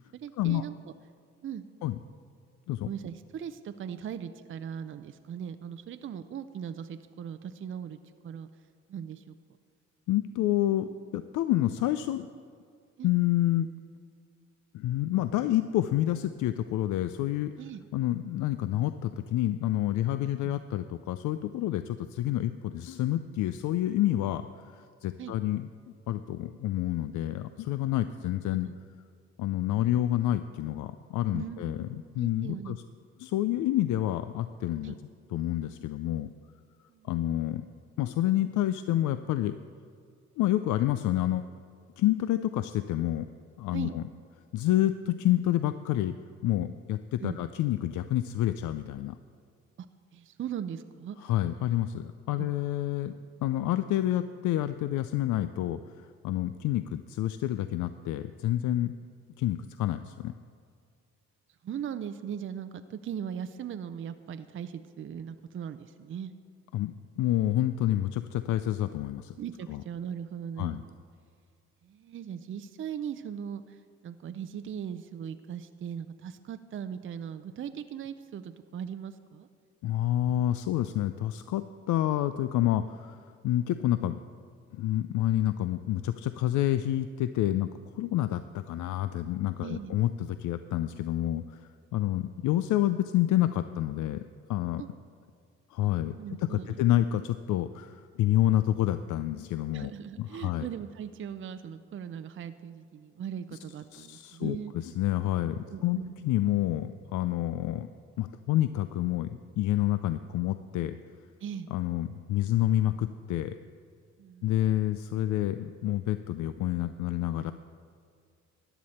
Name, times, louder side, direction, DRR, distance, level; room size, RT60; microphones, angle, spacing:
voice 1, 0.2-0.9 1.4-1.6 2.9-8.0 8.2-8.5 8.9-9.3 13.0-13.1 17.6-17.8 20.4-20.5 25.2-25.3 28.6-28.8 31.3-32.8 34.8-35.0 36.9-37.5 43.7-44.0 47.2-47.4 50.1-51.2 52.4-52.5 61.6-66.3 69.4-71.0 71.8-79.5 89.6-89.9 94.8-94.9 96.2-96.8 99.7-104.7 105.7-106.1 111.4-111.7 114.2-114.5, right 8 dB, 45° right, 10 dB, 0.5 m, -39 dB
voice 2, 10.1-12.3 13.0-13.7 14.7-17.5 17.9-25.7 26.1-28.7 29.4-32.8 33.2-34.9 35.3-36.3 37.1-37.7 38.0-39.6 40.4-41.4 42.0-43.3 43.6-44.0 44.5-46.1 46.4-49.2 51.2-58.9 59.4-60.3 66.7-69.3 69.7-69.8 70.6-70.8 79.8-84.2 84.7-87.7 88.0-94.8 95.7-96.1 96.4-99.9 100.2-100.7 103.9-106.0 106.2-107.9 108.2-111.0 111.7-113.6 114.4-117.5, left 13 dB, 80° left, 11 dB, 0.5 m, -28 dB
14.0 x 10.5 x 4.3 m, 2.3 s
cardioid pair, 90°, 30 cm